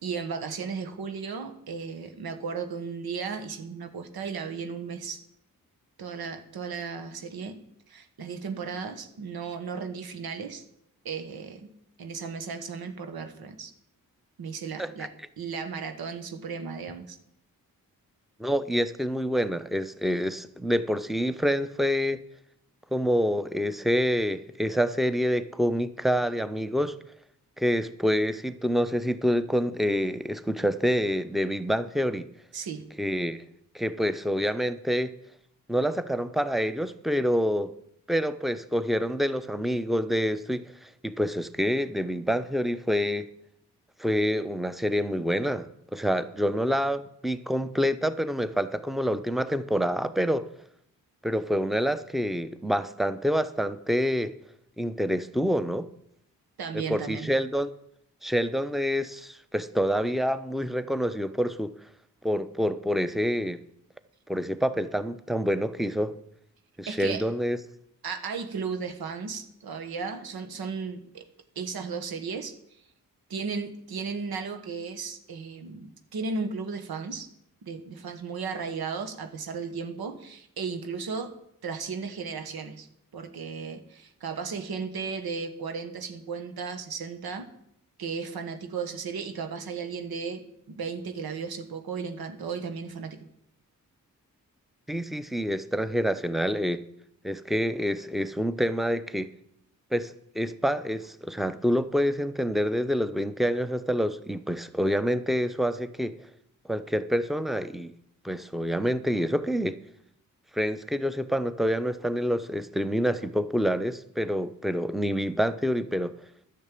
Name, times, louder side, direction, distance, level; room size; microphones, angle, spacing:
voice 1, 0.0-5.2 6.0-7.6 7.9-10.6 11.0-11.7 12.0-13.7 14.4-15.1 15.4-17.2 32.5-32.8 56.6-57.3 66.9-67.2 68.0-71.2 71.5-72.5 73.3-77.3 77.6-81.3 81.6-82.9 83.1-87.5 88.0-90.4 90.7-93.2, right 5 dB, 90° right, 1.4 m, -35 dB
voice 2, 18.4-22.2 22.9-26.9 27.6-32.3 33.0-33.4 33.7-35.1 35.7-37.7 38.1-43.3 44.0-50.5 51.2-54.3 54.8-55.9 56.7-57.7 58.2-61.7 62.2-63.6 64.3-66.2 66.8-67.6 94.9-96.8 97.2-99.3 99.9-106.2 106.7-107.9 108.2-109.8 110.5-116.1, equal, ahead, 0.8 m, -27 dB
10.5 x 6.6 x 8.5 m
cardioid pair, 50°, 36 cm